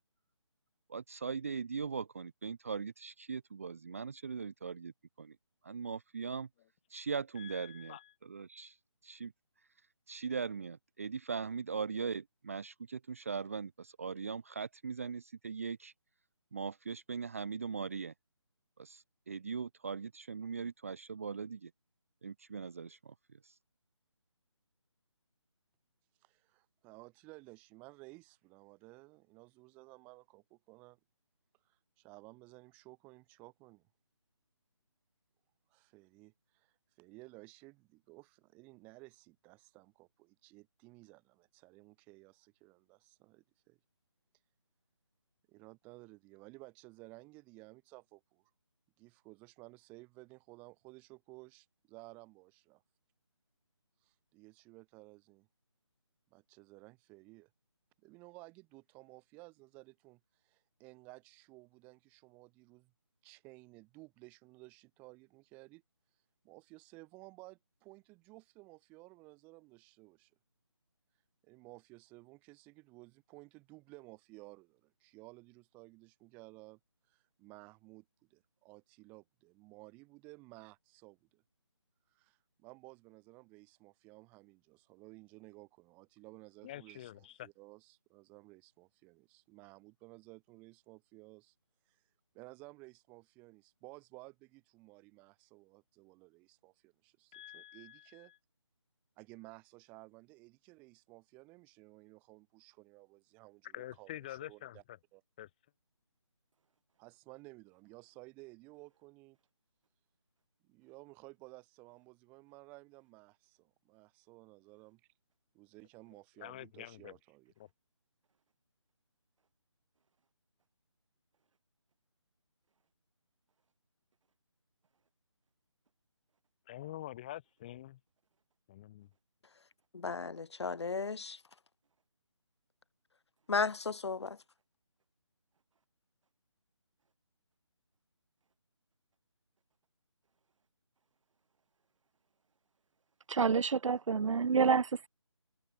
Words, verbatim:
باید ساید ادی رو وا کنید. به این تارگتش کیه تو بازی؟ منو چرا داری تارگت میکنی؟ من مافیام. چی اتون در میاد داداش؟ چی چی در میاد؟ ادی فهمید آریا مشکوکتون شهروند، پس آریام خط میزنه سیت یک، مافیاش بین حمید و ماریه. پس ادی و تارگتش امرو میاری تو هشتا بالا دیگه، ببین کی به نظرش مافیاست. آتیلا لاشی من رئیس بودم آره، اینا زور زدن منو کاپو کنن، شعبان بزنیم شو کنیم چیکار کنیم. فری فری لاشی دیدی گفت فری نرسید دستم کاپوی جدی میزدم سر اون کیاسه که بهم دستم بدی. فری ایراد نداره دیگه، ولی بچه زرنگ دیگه. همین صفاپور گیف گذاشت منو سیو بدین، خودم خودشو کشت، زهرم باش رفت دیگه. چی بهتر از این؟ بچه زرنگ فریه. ببین آقا اگه دوتا مافیا از نظرتون انقدر شو بودن که شما دیروز چین دوبلشون رو داشتید تارگت میکردید، مافیا سوم هم باید پوینت جفت مافیا رو به نظرم داشته باشه. یعنی مافیا سوم کسی که تو بازی پوینت دوبل مافیا رو داره. کیا حالا دیروز تارگتش میکردن؟ محمود بوده، آتیلا بوده، ماری بوده، مهسا بوده. من باز به نظرم رئیس مافیا هم همینجاست. حالا اینجا نگاه کنم، آتیلا به نظرتون رئیس مافیاست؟ به نظرم رئیس مافیا نیست. محمود به نظرتون رئیس مافیاست؟ به نظرم رئیس مافیا نیست. باز باید بگی تو ماری مهسا باید بالا رئیس مافیا نشسته، چون ایدی که اگه مهسا شهرونده ایدی که رئیس مافیا نمیشه. ما اینو خواهم پوش کنیم و بازی همونجا به کاملش کنیم. پس من نمیدونم، یا ساید ایدی رو واکنید یا میخواید با دست من بازی کنید. من رای میدم مهسا. مهسا به نظرم روزه یکم مافیا بود، داشت یار تارگت. این ماری هستیم؟ بله چالش مهسا صحبت کن. چالش رو داد به من. یه لحظه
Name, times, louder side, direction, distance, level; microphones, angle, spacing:
voice 1, 0.9-4.9 5.2-5.4 5.6-6.5 6.9-8.0 8.3-8.8 9.0-9.3 10.1-15.9 16.5-18.1 18.8-21.7 22.2-23.1 23.4-23.6, right 5 dB, 30° right, 0.6 m, -40 dB
voice 2, 7.4-8.1 86.6-87.5 97.3-98.4 103.7-105.0 105.4-105.5 116.4-117.2 117.6-117.7 126.7-128.0 128.7-129.1, left 14 dB, 15° left, 2.1 m, -47 dB
voice 3, 26.2-31.0 31.6-33.9 35.7-43.8 45.5-48.5 49.0-52.8 54.0-55.5 56.3-57.5 58.0-62.9 63.2-65.8 66.4-70.3 71.4-76.8 77.1-81.4 82.1-91.5 91.9-92.0 92.3-98.3 99.2-104.8 105.1-105.2 107.0-109.4 110.6-115.1 115.5-117.5, right 25 dB, 10° right, 3.0 m, -56 dB
voice 4, 129.9-131.4 133.5-134.4, left 4 dB, 60° left, 1.1 m, -34 dB
voice 5, 143.3-145.1, right 5 dB, 90° right, 0.5 m, -28 dB
hypercardioid pair, 170°, 16 cm